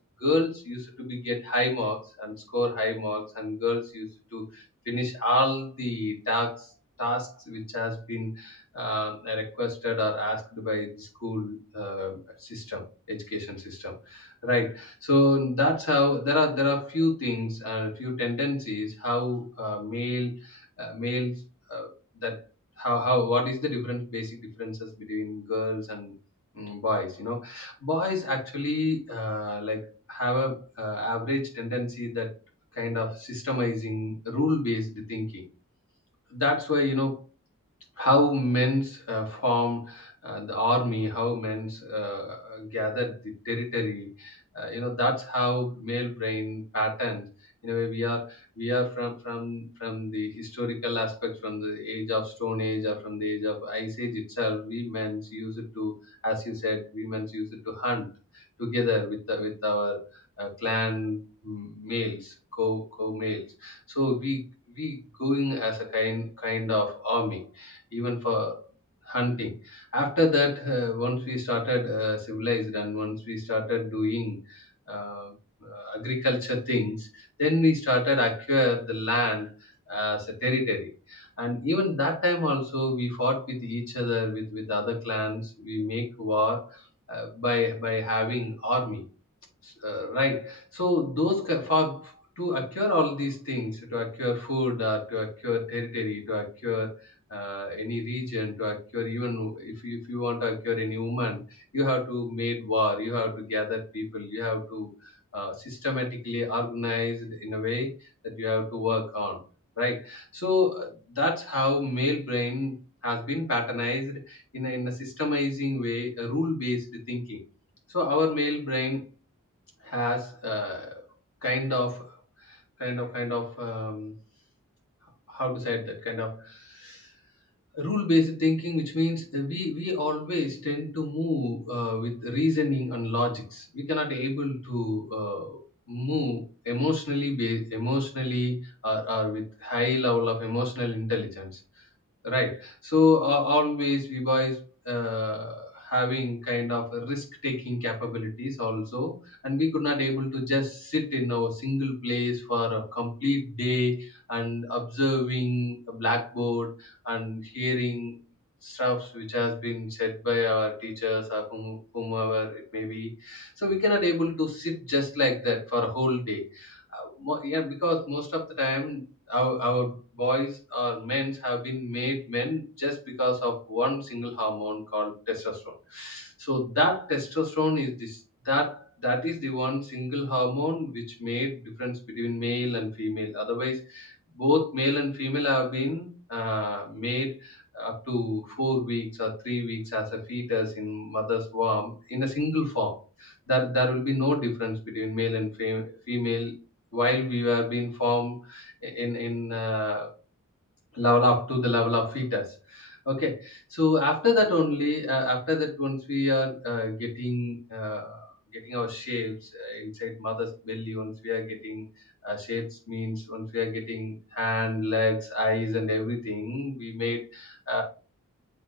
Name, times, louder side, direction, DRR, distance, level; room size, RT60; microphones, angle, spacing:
voice 1, 0.2-6.7 7.0-21.4 21.7-21.9 22.2-22.4 22.8-26.1 26.5-32.3 32.8-35.4 36.3-37.2 38.0-43.2 43.4-47.2 47.6-55.9 56.2-58.1 58.3-60.0 60.4-64.4 64.7-68.7 69.1-75.3 75.6-89.0 89.6-97.0 97.3-101.4 101.7-104.9 105.3-107.9 108.2-109.4 109.8-110.9 111.1-112.7 113.0-117.4 117.9-119.0 119.8-121.0 121.4-122.1 122.5-124.1 125.3-127.1 127.7-135.6 135.9-141.5 142.2-158.1 158.6-178.2 178.4-196.5 196.9-200.1 200.9-211.8 212.2-217.8, left 2 dB, 75° left, 0 dB, 2.8 m, -28 dB
8.2 x 3.8 x 3.1 m, 0.32 s
head